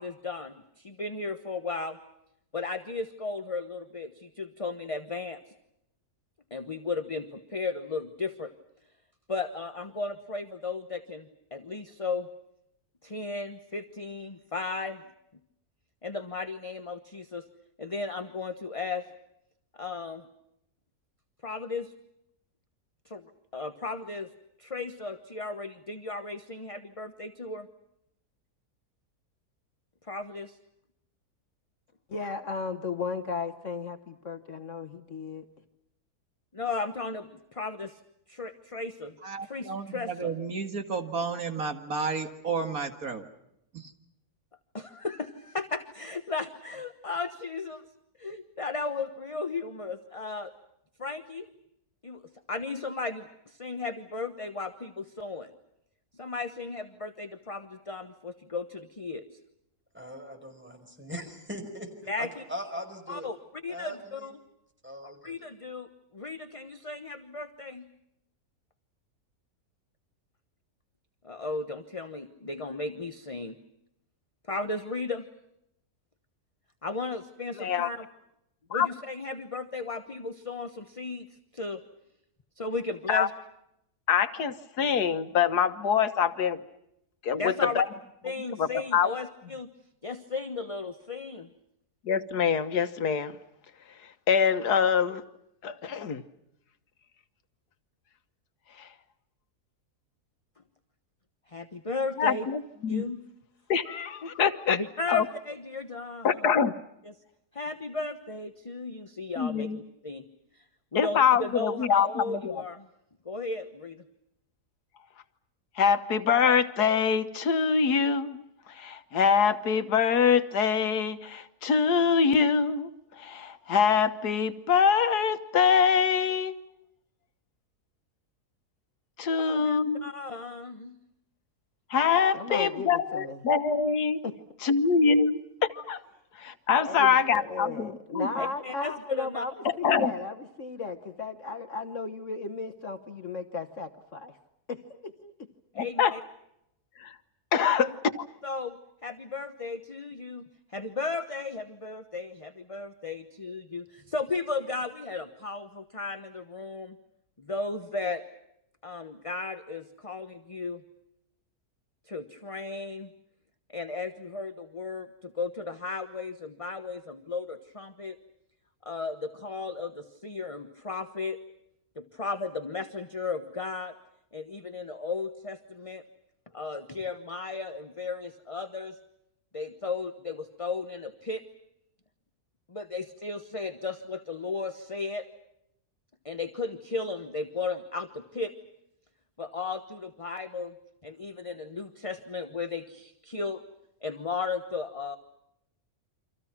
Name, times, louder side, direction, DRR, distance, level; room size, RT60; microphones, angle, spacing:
voice 1, 0.0-2.0 2.5-5.4 6.5-8.5 9.3-12.3 13.0-15.0 16.0-17.4 17.8-19.0 19.8-20.3 21.4-21.9 23.1-24.3 24.6-27.7 30.1-30.6 36.5-38.0 38.3-39.2 39.4-40.3 44.7-47.8 48.2-50.5 51.0-51.5 52.0-52.2 52.5-55.5 56.2-59.2 62.1-62.4 63.1-64.3 65.0-67.9 71.2-73.6 74.5-75.3 76.8-78.1 78.7-81.3 81.5-81.8 82.6-83.3 87.3-87.8 88.2-89.7 90.0-91.5 101.5-102.5 102.9-103.2 104.7-106.5 107.0-107.1 107.5-110.2 110.5-110.6 110.9-112.9 113.2-114.0 129.5-131.0 138.4-139.4 145.7-146.2 147.6-148.0 148.4-150.4 150.7-157.0 157.4-158.2 158.8-160.8 162.1-163.1 163.7-168.2 168.8-171.4 172.0-173.9 174.3-176.0 176.5-179.0 179.5-181.4 182.7-185.3 186.2-188.5 189.4-190.7 191.0-193.6 194.0-195.2, left 3 dB, 25° left, 8 dB, 1.0 m, -35 dB
voice 2, 32.1-35.4 132.3-133.4 134.2-134.3 136.8-139.5 139.8-144.3 144.7-145.3, left 4 dB, 55° left, 8 dB, 1.5 m, -35 dB
voice 3, 39.2-43.3 43.7-43.9, right 5 dB, 65° right, 7 dB, 2.4 m, -32 dB
voice 4, 59.9-61.9 62.2-63.3 63.7-64.3 64.8-65.4, equal, 5° right, 4 dB, 5.3 m, -40 dB
voice 5, 77.6-77.9 78.7-78.9 83.1-83.3 84.1-86.6 87.2-87.9 88.6-89.1 92.1-93.3 94.3-95.2 95.6-96.2 98.8-98.9 102.2-103.0 103.7-104.8 105.1-105.2 106.2-106.7 109.4-109.8 111.0-112.6 115.8-118.4 118.8-122.9 123.2-126.5 129.2-130.1 131.9-134.2 134.6-136.0 136.4-138.3 139.7-140.1 145.8-146.2 147.0-147.1 147.5-147.9, left 6 dB, 85° left, 10 dB, 1.8 m, -24 dB
29.5 x 26.0 x 6.0 m, 0.80 s
omnidirectional pair, 1.6 m